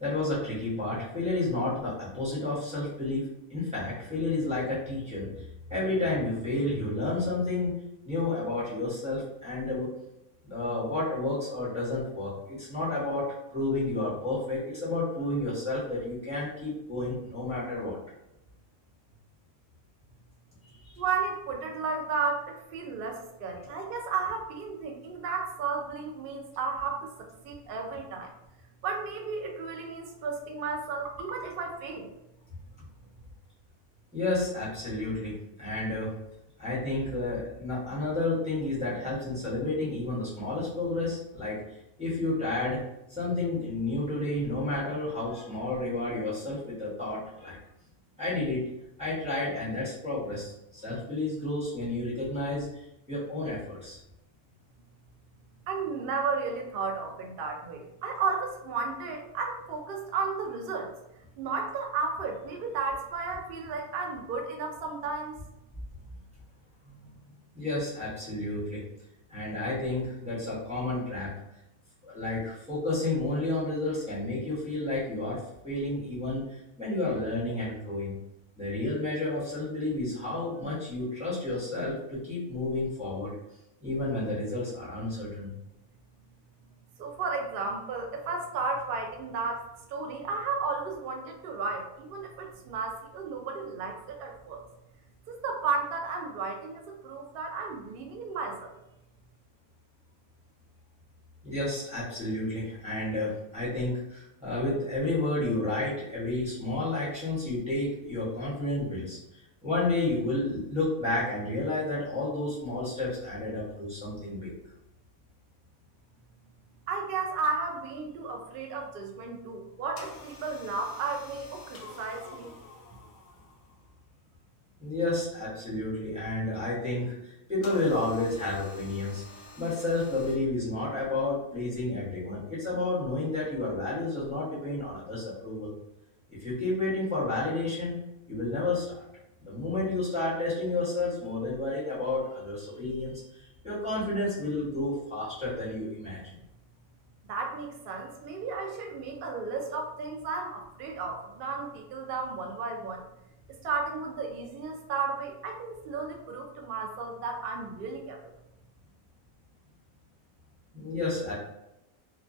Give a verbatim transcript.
That was a tricky part. Failure is not the opposite of self belief. In fact, failure is like a teacher. Every time you fail, you learn something new about yourself and uh, uh, what works or doesn't work. It's not about proving you are perfect, it's about proving yourself that you can keep going no matter what. When you put it like that, it feels less scary. I guess I have been thinking that self belief means I have to succeed every time. But maybe it really means trusting myself even if I fail. Yes, absolutely. And uh, I think uh, n- another thing is that helps in celebrating even the smallest progress. Like if you tried something new today, no matter how small, reward yourself with a thought like, I did it, I tried, and that's progress. Self belief grows when you recognize your own efforts. I never really thought of it that way. I always wanted and focused on the results, not the effort. Maybe that's why I feel like I'm good enough sometimes. Yes, absolutely. And I think that's a common trap. Like focusing only on results can make you feel like you are failing even when you are learning and growing. The real measure of self belief is how much you trust yourself to keep moving forward, even when the results are uncertain. So, for example, if I start writing that story I have always wanted to write, even if it's messy or nobody likes it at first, just the fact that I'm writing is a proof that I'm believing in myself. Yes, absolutely. And uh, I think uh, with every word you write, every small actions you take, your confidence builds. One day you will look back and realize that all those small steps added up to something big. I guess I have been too afraid of judgment too. What if people laugh at me or criticize me? Yes, absolutely. And I think people will always have opinions. But self belief is not about pleasing everyone. It's about knowing that your values does not depend on others' approval. If you keep waiting for validation, you will never start. The moment you start testing yourselves more than worrying about others' opinions, your confidence will grow faster than you imagine. That makes sense. Maybe I should make a list of things I'm afraid of, then tackle them one by one. Starting with the easiest that way, I can slowly prove to myself that I'm really capable. Yes,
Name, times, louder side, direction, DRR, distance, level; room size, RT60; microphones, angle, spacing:
voice 1, 0.0-7.7 8.0-9.9 10.4-18.0 20.7-20.9 34.1-36.1 36.6-41.6 42.0-42.8 43.1-47.6 48.2-48.6 49.0-54.0 66.8-67.1 67.5-68.8 69.3-71.3 72.0-75.4 75.6-78.1 78.6-83.3 83.8-85.5 101.4-114.5 124.8-129.2 129.6-135.7 136.3-138.0 138.3-139.0 139.4-146.4 160.7-161.3, left 2 dB, 5° right, -10 dB, 0.9 m, -31 dB
voice 2, 21.0-28.3 28.8-32.1 55.7-60.9 61.4-65.3 87.0-94.6 95.3-98.7 116.9-122.5 147.2-153.0 153.6-158.2, right 4 dB, 90° right, 2 dB, 0.4 m, -33 dB
sound 1, 120.0-123.9 127.6-130.4, left 3 dB, 85° left, 1.1 m, -48 dB
2.9 x 2.1 x 2.5 m, 0.87 s
omnidirectional pair, 1.5 m